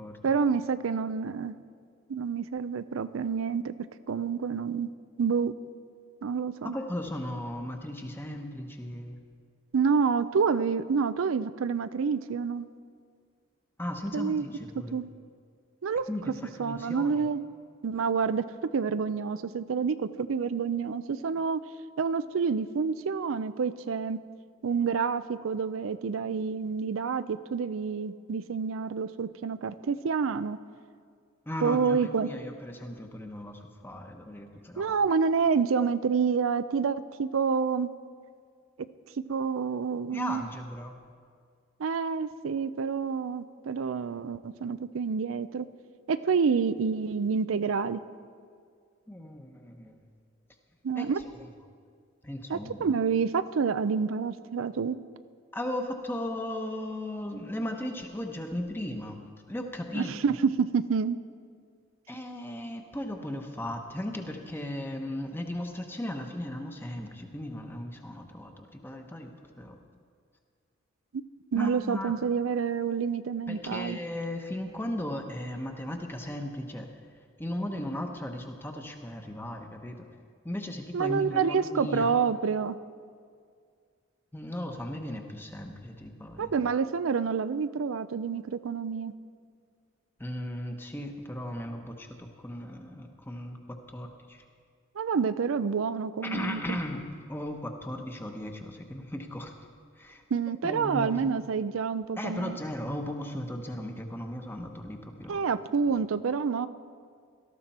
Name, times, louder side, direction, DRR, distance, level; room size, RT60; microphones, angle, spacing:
voice 1, 0.2-1.6 2.1-3.8 4.1-4.9 5.2-5.5 6.2-6.8 9.7-12.7 14.1-14.4 14.9-15.0 15.8-16.0 16.6-17.4 17.8-18.5 18.7-21.6 22.0-24.2 24.6-30.6 31.6-32.3 34.8-37.9 39.2-40.4 41.8-45.7 46.1-48.0 50.8-51.2 52.5-55.0 59.9-61.2 71.1-71.2 71.5-74.0 80.9-82.8 86.4-89.1 95.0-96.8 100.3-102.6 105.3-106.7, right 5 dB, 90° right, 13 dB, 0.5 m, -28 dB
voice 2, 6.6-9.2 13.8-15.0 16.1-17.2 31.5-34.9 40.1-41.0 49.1-50.0 50.9-51.1 51.4-51.5 52.2-52.9 55.5-59.2 59.5-60.3 62.1-69.8 71.5-72.2 73.5-76.9 77.4-80.1 80.4-82.1 84.3-86.5 90.2-94.4 96.2-99.5 100.0-100.2 100.6-101.3 102.2-105.4, left 1 dB, 10° left, 4 dB, 1.0 m, -36 dB
18.0 x 13.5 x 4.3 m, 2.1 s
head